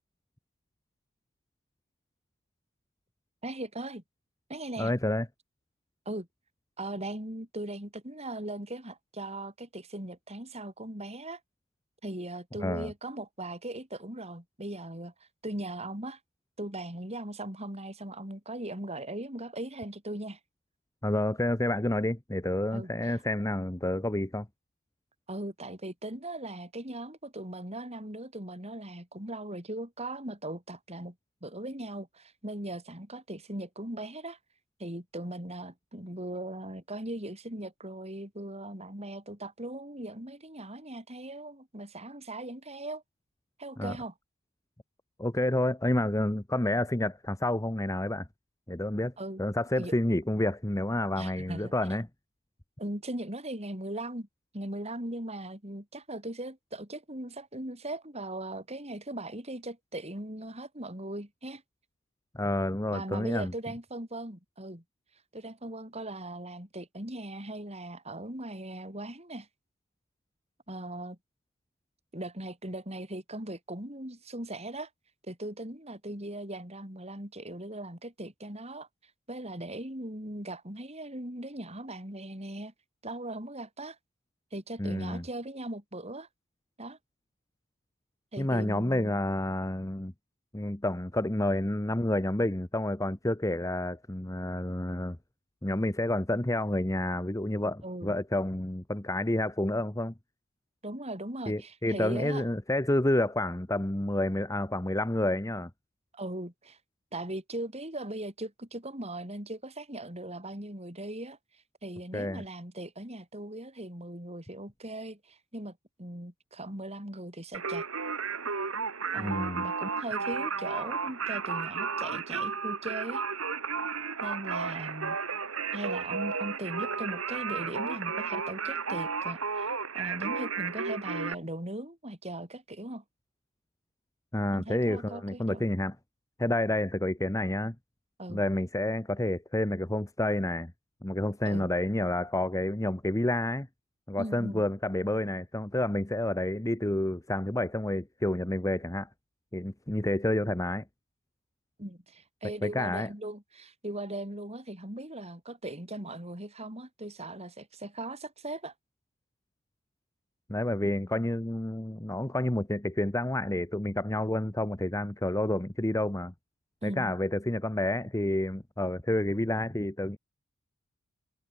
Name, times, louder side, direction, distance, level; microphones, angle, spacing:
voice 1, 3.4-4.0 4.5-4.9 6.0-6.3 6.8-11.4 12.0-15.1 15.4-16.2 16.6-20.4 22.7-23.2 25.3-31.1 31.4-34.4 34.8-43.0 43.6-44.1 49.2-49.4 49.8-49.9 51.2-51.7 52.8-54.3 54.5-61.6 62.9-64.8 65.3-69.5 70.7-71.2 72.1-74.9 75.3-78.9 79.3-82.7 83.0-84.0 84.5-86.3 86.8-87.0 88.3-89.2 97.8-98.2 100.8-102.4 106.1-106.8 107.1-111.4 111.8-117.9 119.1-123.2 124.2-125.2 125.7-129.7 129.9-133.0 134.5-135.6 138.2-138.4 141.4-141.7 144.2-144.6 151.8-158.7 161.0-161.1 166.8-167.1, right 1 dB, 30° right, 6.6 m, -39 dB
voice 2, 4.8-5.3 12.6-12.9 21.0-24.5 43.8-43.9 45.2-48.3 48.7-49.1 49.4-52.1 62.3-63.5 84.8-85.2 88.4-90.1 90.5-95.2 95.6-100.1 101.5-105.7 112.1-112.4 119.2-119.7 134.3-135.9 136.4-137.7 138.3-140.7 141.0-143.7 144.1-149.1 149.5-150.8 152.6-153.1 160.5-166.3 166.8-170.2, left 1 dB, 15° left, 1.1 m, -29 dB
Singing, 117.5-131.3, right 5 dB, 70° right, 2.3 m, -33 dB
head